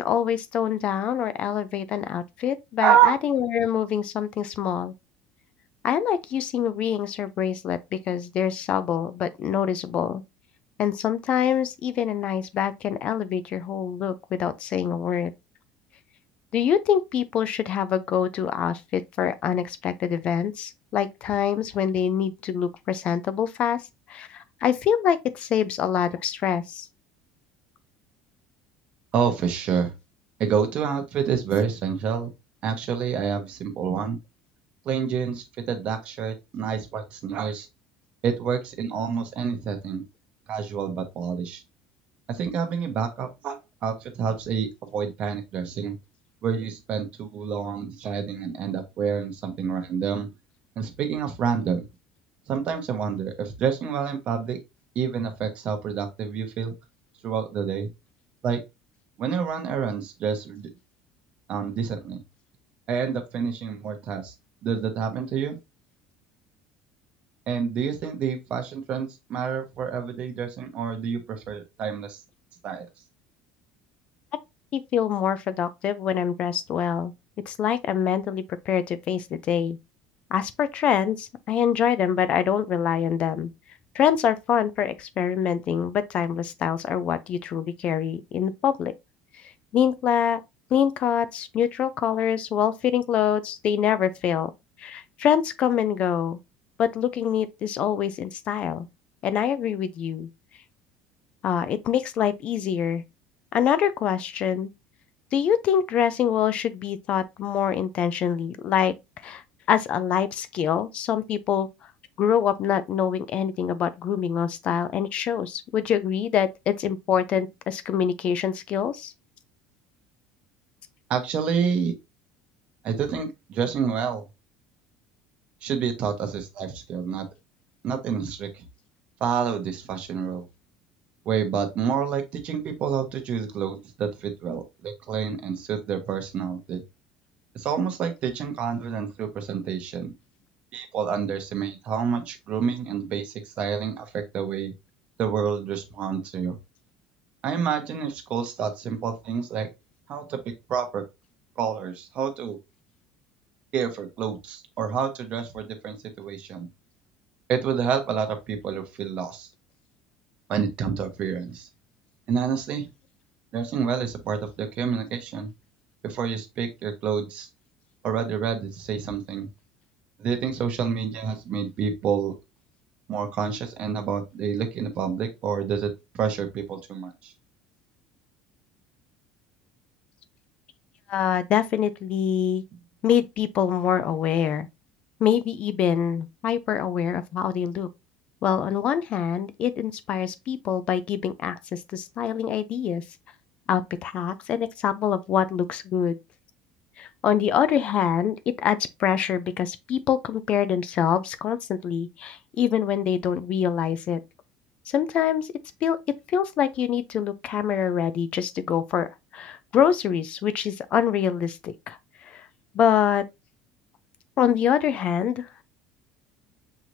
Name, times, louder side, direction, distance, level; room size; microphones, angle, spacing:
voice 1, 0.0-4.9 5.8-10.2 10.8-15.3 16.5-23.8 24.1-26.9 74.7-77.1 77.5-79.8 80.3-83.5 83.9-88.9 89.7-90.4 90.7-94.5 94.8-96.4 96.8-98.9 99.2-100.3 101.4-103.0 103.5-104.7 105.3-108.9 109.2-109.4 109.7-111.7 112.2-119.1 181.1-182.6 183.0-184.7 185.2-187.9 188.4-193.0 193.7-196.2 197.0-204.2 204.9-205.5 205.8-206.0 206.3-209.1 209.3-212.5 212.7-213.2 214.4-215.5, left 9 dB, 45° left, 0.4 m, -25 dB
voice 2, 2.8-3.1 29.1-29.9 30.4-32.3 32.6-34.2 34.8-37.7 38.2-40.0 40.5-41.6 42.3-43.6 43.8-45.9 46.4-50.3 50.8-51.8 52.5-54.6 54.9-56.7 57.2-57.9 58.4-58.6 59.2-60.7 61.5-62.2 62.9-64.3 64.6-65.6 67.5-72.2 72.6-72.9 121.1-121.9 122.8-124.2 125.6-127.3 127.8-128.6 129.2-130.4 131.3-136.8 137.5-140.1 140.7-144.7 145.2-146.5 147.4-149.7 150.1-150.4 150.7-151.0 151.6-152.6 153.7-156.7 157.5-159.5 160.5-161.7 162.3-162.9 163.5-165.5 166.0-167.5 168.0-169.5 170.2-172.3 173.1-177.3, right 7 dB, 45° right, 0.9 m, -28 dB
5.6 x 3.0 x 2.6 m
cardioid pair, 120°, 3 cm